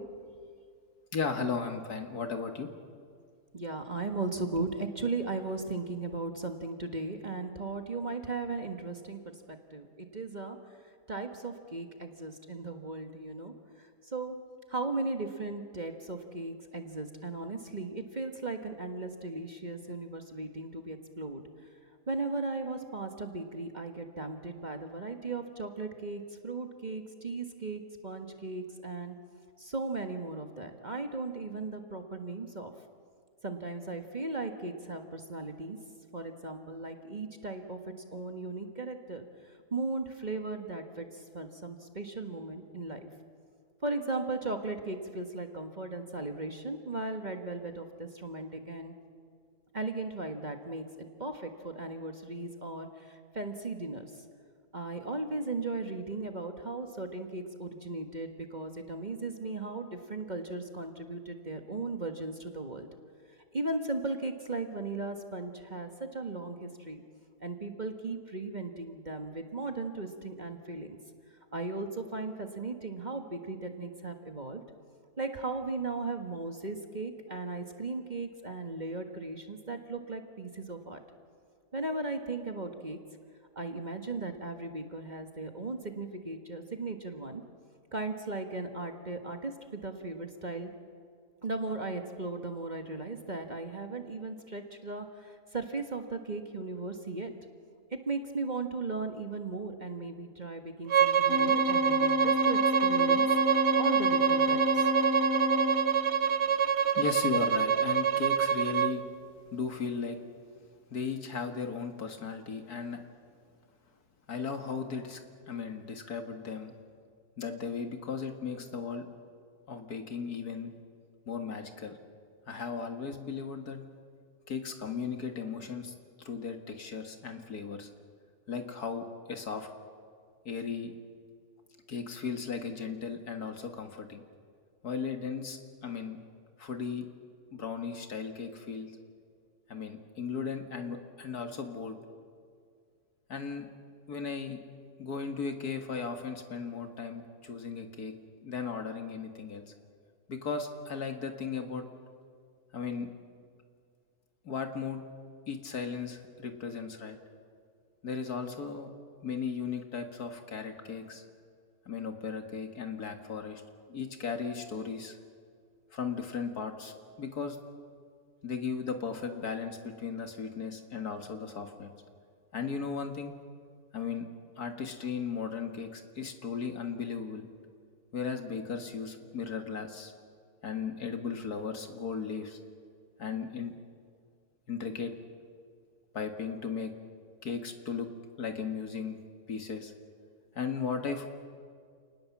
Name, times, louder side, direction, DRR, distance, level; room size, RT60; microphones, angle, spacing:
voice 1, 1.1-2.7 106.9-109.0 109.5-110.2 110.9-113.0 114.3-115.2 115.5-116.7 117.4-119.1 119.7-120.7 121.3-121.9 122.5-123.8 124.5-127.9 128.5-129.7 130.5-130.9 131.9-134.2 134.8-136.2 136.6-137.1 137.5-138.9 139.7-142.0 143.3-143.7 144.1-144.6 145.0-148.1 148.4-149.6 150.3-151.8 152.7-153.1 154.5-155.0 155.5-157.2 158.0-158.9 159.2-161.2 161.9-163.6 163.9-165.2 165.9-167.6 168.4-171.9 172.5-173.3 173.9-174.3 174.6-177.5 178.1-180.1 180.6-182.6 183.2-183.7 184.7-185.1 186.1-186.9 187.4-188.1 188.4-189.2 189.5-189.9 190.6-191.3, left 5 dB, 75° left, 6 dB, 2.4 m, -36 dB
voice 2, 3.5-10.6 11.1-14.4 14.7-21.4 22.1-29.2 29.6-32.7 33.4-35.8 36.1-43.1 43.8-48.9 49.7-54.1 54.7-62.9 63.5-67.0 67.4-71.0 71.5-74.6 75.2-81.0 81.7-83.0 83.5-87.4 87.9-90.7 91.4-97.3 97.9-103.2 103.5-104.9, right 3 dB, 30° right, 5 dB, 1.5 m, -37 dB
Bowed string instrument, 100.9-108.9, right 8 dB, 50° right, 1.0 m, -26 dB
Organ, 101.3-106.3, left 4 dB, 50° left, 1.5 m, -31 dB
29.5 x 19.5 x 7.4 m, 2.1 s
omnidirectional pair, 1.7 m